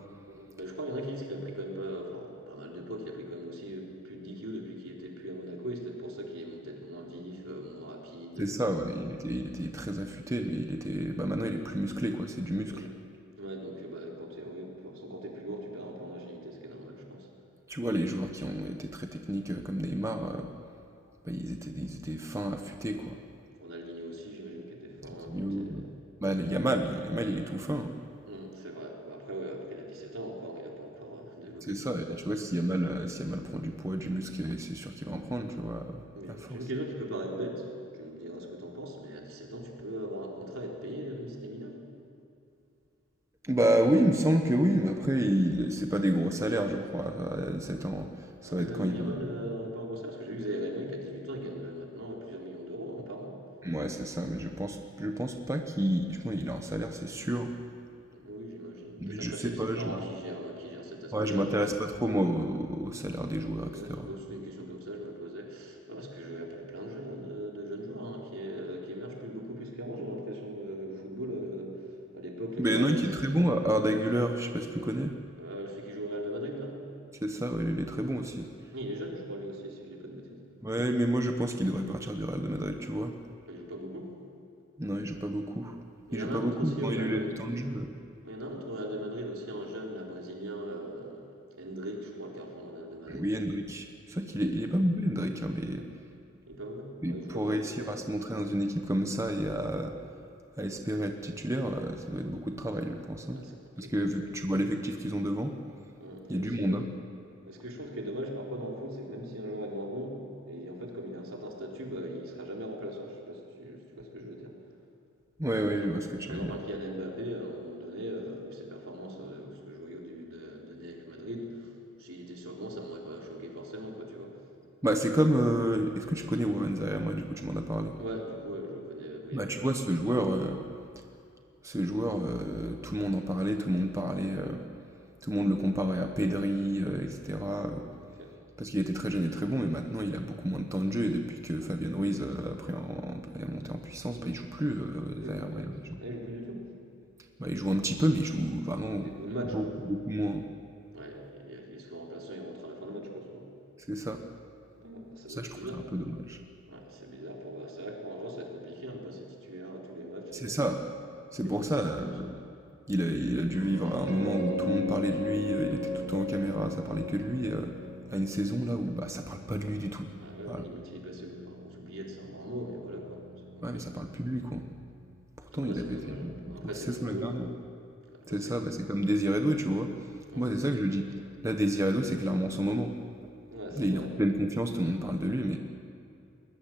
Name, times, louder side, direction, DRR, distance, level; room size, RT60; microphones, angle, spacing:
voice 1, 0.3-8.6 12.7-12.9 13.4-17.3 23.1-23.3 23.6-25.9 28.3-32.2 36.1-41.8 48.4-53.4 58.1-61.6 63.7-73.2 75.4-76.8 78.7-80.4 83.5-84.2 86.1-87.3 88.2-91.3 91.6-93.4 94.3-94.5 95.8-95.9 96.5-98.0 103.2-103.5 103.8-104.2 106.0-106.9 107.5-114.5 115.7-115.9 116.3-121.7 122.0-124.4 128.0-129.7 137.9-138.3 145.2-145.7 146.0-146.7 148.9-149.7 150.9-153.5 154.8-155.8 156.7-160.6 161.4-162.3 170.1-173.9 175.5-177.4 178.1-178.6 180.3-180.5 183.5-184.1, equal, 90° right, -1 dB, 3.9 m, -40 dB
voice 2, 8.4-12.9 17.7-20.5 21.2-23.2 25.3-25.8 26.2-27.9 31.7-36.0 36.4-36.6 43.4-49.1 53.6-57.5 59.0-59.8 61.1-64.1 72.6-75.1 77.2-78.5 80.6-83.1 84.8-85.8 86.1-87.9 93.1-95.9 97.0-99.9 100.6-103.4 103.8-105.5 106.3-106.8 115.4-116.6 124.8-128.0 129.3-130.6 131.6-134.6 135.2-137.8 138.6-146.0 147.4-149.1 149.5-150.5 153.9-154.2 155.3-156.4 160.4-160.8 161.3-162.4 162.9-167.7 168.1-170.1 170.5-170.6 173.6-174.7 175.4-177.5 178.3-179.9 180.4-181.1 181.4-182.9 183.8-185.6, equal, 15° right, 4 dB, 1.1 m, -30 dB
sound 1, 163.5-174.8, left 2 dB, 50° right, 2.5 m, -38 dB
21.0 x 20.0 x 7.6 m, 2.6 s
head